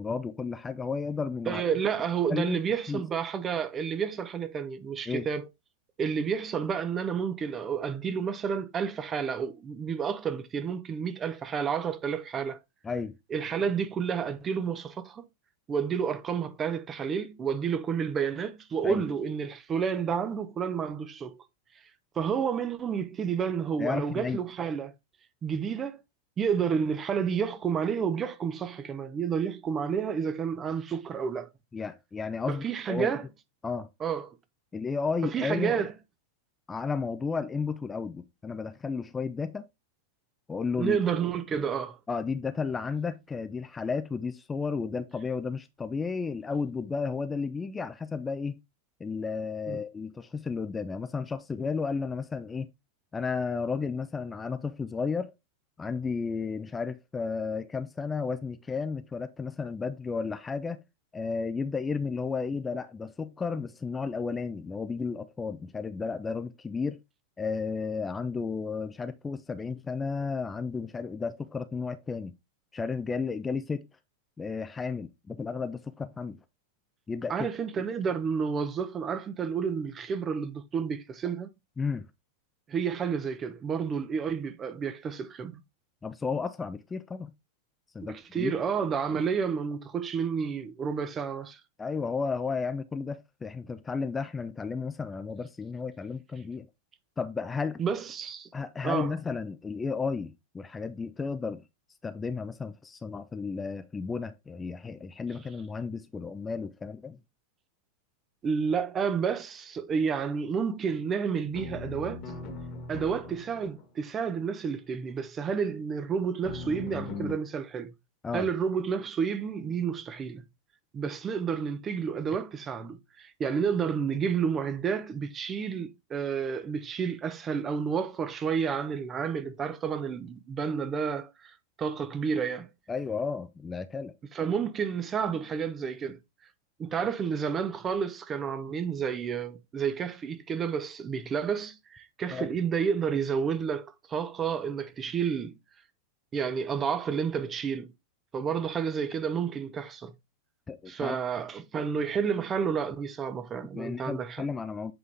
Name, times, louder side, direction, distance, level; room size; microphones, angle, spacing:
voice 1, 0.0-1.6 2.3-2.6 2.9-3.0 5.1-5.3 12.8-13.2 18.8-19.0 23.8-24.4 31.7-33.1 33.6-33.9 34.7-35.8 36.7-39.7 40.5-41.0 42.1-48.5 49.0-52.7 53.1-55.3 55.8-60.8 61.1-67.0 67.4-72.3 72.7-73.8 74.4-76.4 77.1-77.5 81.8-82.1 86.0-87.3 87.9-88.5 91.8-96.7 97.2-97.8 98.5-101.6 102.0-107.2 118.2-118.5 132.9-134.1 137.0-137.1 142.3-142.5 150.7-151.2 153.7-154.9, left 5 dB, 15° left, 0.5 m, -33 dB
voice 2, 1.5-5.5 6.0-12.6 13.3-15.3 15.7-21.4 22.2-24.9 25.4-26.0 26.4-31.5 32.5-33.2 34.0-34.4 35.2-35.9 40.8-42.0 49.7-49.8 77.3-81.5 82.7-85.6 88.0-91.6 97.8-98.5 98.8-99.1 108.4-112.2 112.9-117.9 118.3-120.4 120.9-131.5 131.8-132.7 134.3-136.2 136.8-145.5 146.3-147.9 148.3-150.1 150.9-154.4, right 6 dB, 25° right, 0.8 m, -30 dB
sound 1, 111.5-113.9 116.4-117.3, left 3 dB, 35° left, 1.5 m, -39 dB
8.0 x 3.9 x 3.3 m
figure-of-eight pair, 90°, 0 cm